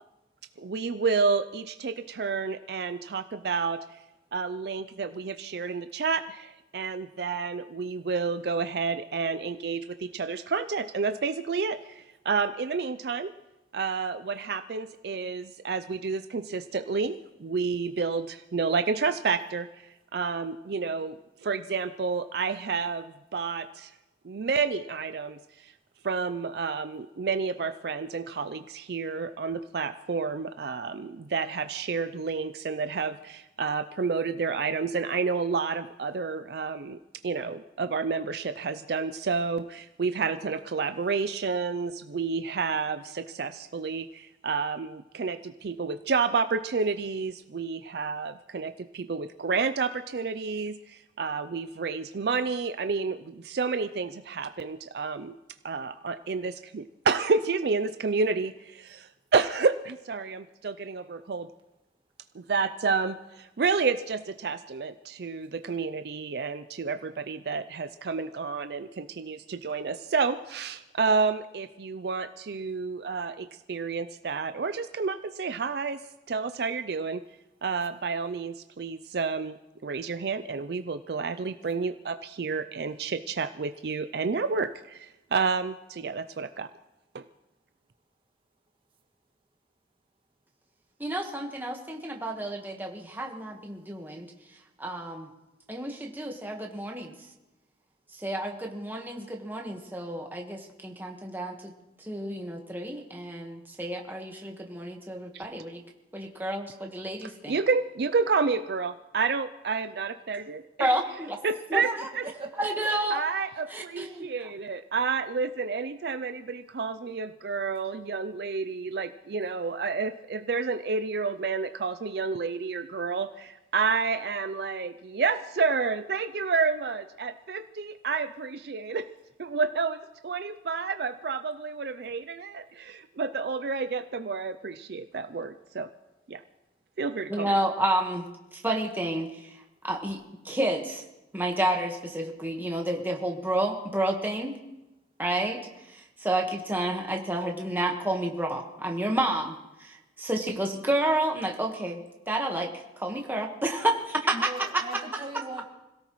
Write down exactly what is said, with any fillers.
we will each take a turn and talk about a link that we have shared in the chat, and then we will go ahead and engage with each other's content, and that's basically it. Um, in the meantime, uh, what happens is, as we do this consistently, we build know, like, and trust factor. Um, you know, for example, I have bought many items from um, many of our friends and colleagues here on the platform um, that have shared links and that have uh, promoted their items. And I know a lot of other, um, you know, of our membership has done so. We've had a ton of collaborations. We have successfully um, connected people with job opportunities. We have connected people with grant opportunities. Uh, we've raised money. I mean, so many things have happened um, uh, in this, excuse me, in this community. Sorry, I'm still getting over a cold. That um, really, it's just a testament to the community and to everybody that has come and gone and continues to join us. So um, if you want to uh, experience that, or just come up and say hi, tell us how you're doing, uh, by all means, please um, raise your hand and we will gladly bring you up here and chit chat with you and network. Um, so yeah, that's what I've got. You know something, I was thinking about the other day that we have not been doing, um, and we should do, say our good mornings. Say our good mornings, good mornings. So I guess we can count them down to, to you know, three and say our usually good morning to everybody. What you, what you girls, what you ladies think? You can, you can call me a girl. I don't, I am not offended. Girl, yes. I know. I appreciate it. I, listen, anytime anybody calls me a girl, young lady, like, you know, if, if there's an eighty year old man that calls me young lady or girl, I am like, yes, sir. Thank you very much. At fifty, I appreciate it. When I was twenty-five, I probably would have hated it. But the older I get, the more I appreciate that word. So, yeah, feel free to call me. You know, um, funny thing, uh, kids, my daughter specifically, you know, the, the whole bro, bro thing, right? So I keep telling her, I tell her, do not call me bro. I'm your mom. So she goes, girl. I'm like, okay, that I like. Call me girl. I have to tell you what,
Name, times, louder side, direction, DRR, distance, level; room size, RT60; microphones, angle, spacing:
voice 1, 0.6-4.0 4.3-13.3 13.7-23.9 24.2-25.7 26.0-55.4 55.6-61.5 62.3-76.0 76.3-77.2 77.6-79.6 79.8-86.7 87.1-87.2 105.3-105.5 107.2-110.9 111.4-112.2 113.1-129.1 129.4-135.9 136.3-136.4 137.0-137.5, right 5 dB, 60° right, 10 dB, 0.4 m, -30 dB
voice 2, 91.0-94.3 94.8-95.3 95.7-97.1 98.1-101.7 102.1-105.8 106.1-107.6 110.8-111.4 111.7-112.1 112.6-113.2 113.7-114.2 137.3-138.3 138.5-139.5 139.8-141.0 141.3-144.6 145.2-145.6 145.9-152.0 152.3-155.0 155.3-155.4, right 1 dB, 10° right, 1 dB, 1.4 m, -30 dB
voice 3, 112.4-113.0 153.2-153.3 154.3-155.7, right 2 dB, 30° right, 2 dB, 1.9 m, -39 dB
26.0 x 17.0 x 3.1 m, 1.0 s
head